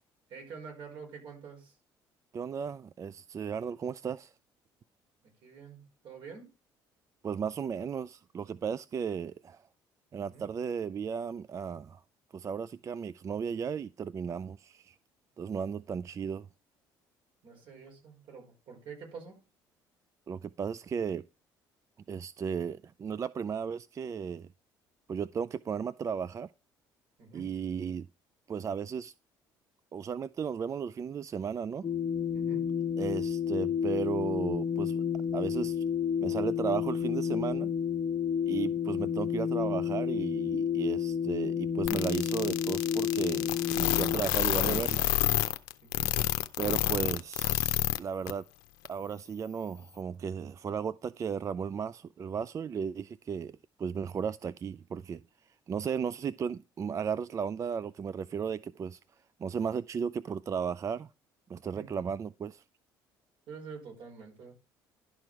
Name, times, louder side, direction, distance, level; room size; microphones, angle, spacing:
voice 1, 0.3-1.8 5.4-6.5 10.2-10.5 17.4-19.4 27.2-27.5 32.3-32.6 45.8-46.1 61.7-61.9 63.5-64.5, right 5 dB, 65° right, 5.0 m, -47 dB
voice 2, 2.3-4.3 7.2-9.6 10.1-12.0 12.3-15.0 15.4-16.5 20.3-21.2 22.1-24.5 25.1-26.5 27.3-28.1 28.5-29.1 29.9-31.9 33.0-35.0 35.3-35.8 36.2-37.7 38.5-45.1 46.6-48.4 48.9-55.2 55.7-59.0 59.4-61.1 61.5-62.6, right 7 dB, 35° right, 0.3 m, -35 dB
sound 1, 31.8-44.2, left 8 dB, 40° left, 1.2 m, -30 dB
sound 2, 41.9-48.0 48.3-48.4 48.9-49.0, left 16 dB, 85° left, 0.6 m, -28 dB
11.5 x 4.5 x 4.8 m
supercardioid pair, 80°, 9 cm